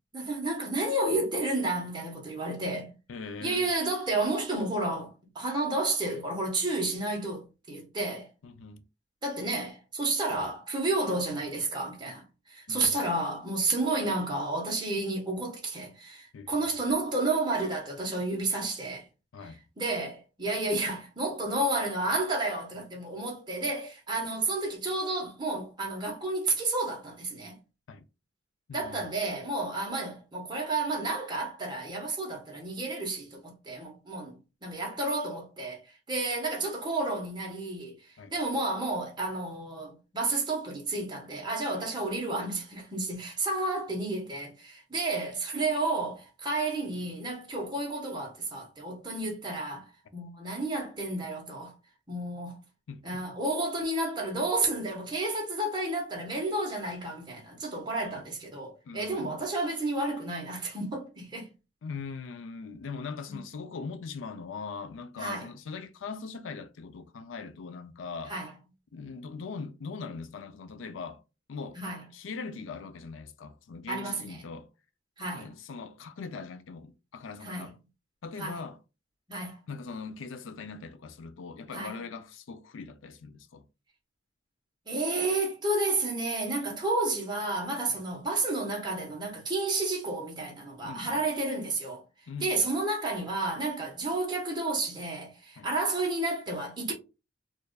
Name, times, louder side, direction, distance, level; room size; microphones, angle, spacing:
voice 1, 0.1-2.9 3.4-8.3 9.2-19.0 19.8-27.5 28.7-34.3 34.6-35.8 36.1-51.7 52.1-52.6 53.0-61.5 63.3-63.4 65.2-65.5 68.3-68.5 71.7-72.0 73.9-74.4 75.2-75.5 77.4-77.7 78.4-78.6 79.3-79.6 81.7-81.9 84.9-92.0 92.4-96.9, right 2 dB, 25° right, 1.2 m, -31 dB
voice 2, 3.1-3.8 8.4-8.9 10.3-10.4 12.7-13.1 16.3-16.5 19.3-19.6 27.9-28.1 28.7-29.1 38.2-38.3 52.9-53.2 58.0-58.2 58.8-59.4 61.8-68.3 68.9-71.2 71.5-71.8 72.1-74.7 75.3-77.8 78.2-78.8 79.7-83.7 87.9-88.0 90.8-91.3 92.3-92.7 95.6-95.7, left 4 dB, 85° left, 0.5 m, -41 dB
4.5 x 2.5 x 2.3 m
head